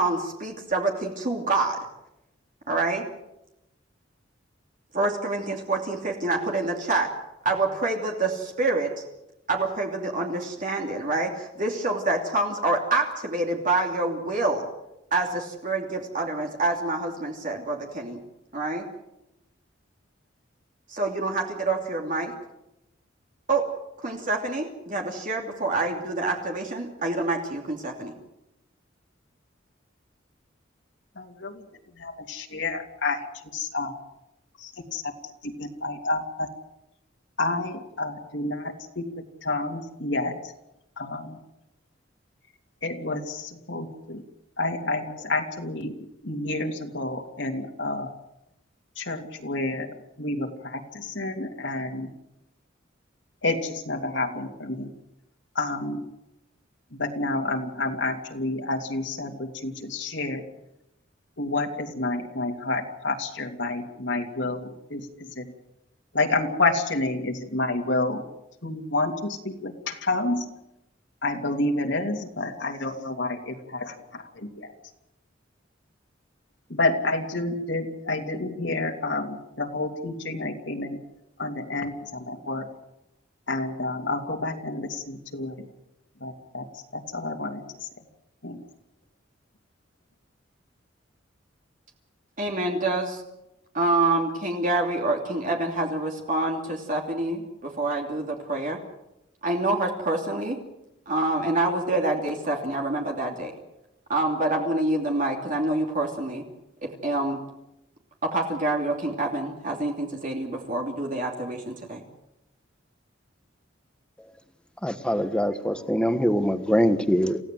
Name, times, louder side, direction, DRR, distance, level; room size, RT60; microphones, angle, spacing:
voice 1, 0.0-1.8 2.7-3.0 4.9-7.1 7.4-8.9 9.5-14.6 15.1-18.2 18.5-18.8 20.9-22.3 23.5-23.6 24.0-28.1 92.4-93.2 93.7-98.8 99.4-100.6 101.1-103.5 104.1-106.4 106.8-107.4 108.2-112.0, right 2 dB, 45° right, 1 dB, 2.9 m, -26 dB
voice 2, 31.2-31.6 32.0-33.2 33.5-34.0 34.6-35.1 35.4-36.5 37.4-40.5 41.0-41.4 42.8-44.2 44.6-46.0 46.2-48.1 49.0-52.1 53.4-54.9 55.5-56.0 56.9-60.4 61.4-65.5 66.1-68.3 68.6-70.5 71.2-74.7 76.7-81.0 81.4-82.7 83.5-85.7 86.2-86.7 86.9-87.9 88.4-88.6, left 2 dB, 65° left, 2 dB, 2.9 m, -29 dB
voice 3, 114.8-117.4, equal, 5° left, 9 dB, 1.5 m, -23 dB
28.5 x 16.5 x 7.8 m, 0.89 s
head